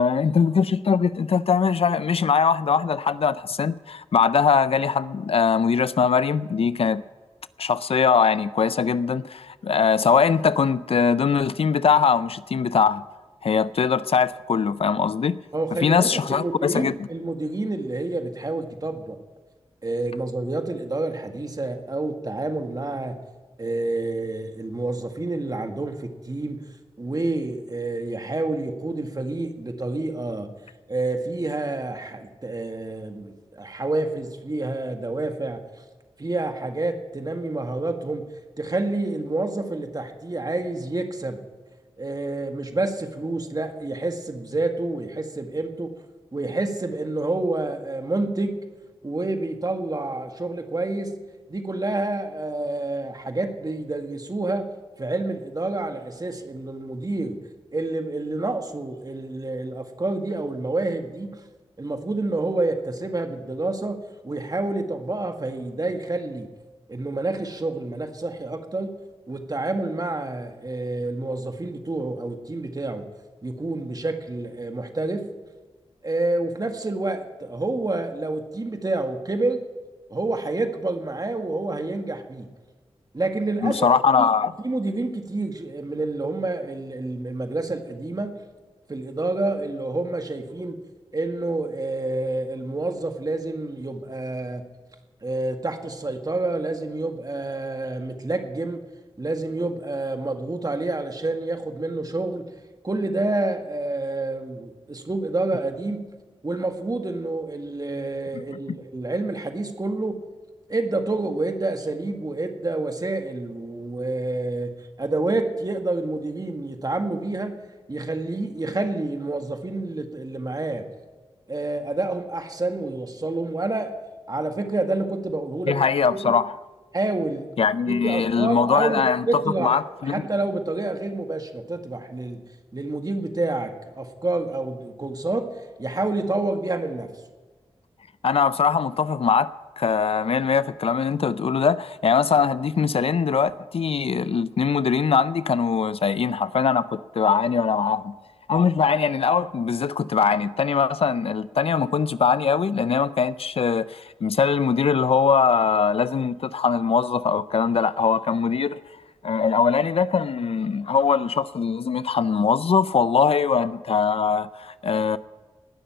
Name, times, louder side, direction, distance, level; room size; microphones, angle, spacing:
voice 1, 0.0-7.0 7.6-13.0 13.4-15.4 15.8-16.9 83.6-84.5 108.3-108.4 125.7-126.6 127.6-130.2 138.2-139.5 139.8-148.1 148.5-158.8 159.2-165.2, left 6 dB, 70° left, 0.4 m, -21 dB
voice 2, 15.5-19.2 19.8-23.2 23.6-26.6 27.0-30.5 30.9-35.6 36.2-38.2 38.6-41.4 42.0-45.9 46.3-48.5 49.0-51.1 51.5-54.7 55.0-57.4 57.7-61.4 61.8-66.5 66.9-68.9 69.3-73.1 73.4-75.3 76.0-79.6 80.1-82.5 83.1-83.9 84.2-84.3 84.6-88.3 88.9-90.8 91.1-94.6 95.2-98.8 99.2-102.4 102.8-106.0 106.4-110.2 110.7-114.7 115.0-117.6 117.9-120.9 121.5-123.9 124.3-125.8 126.1-126.3 126.9-127.5 127.9-129.7 130.0-132.4 132.7-135.5 135.8-137.1, right 2 dB, 35° right, 1.8 m, -28 dB
19.0 x 6.8 x 8.8 m
cardioid pair, 50°, 10 cm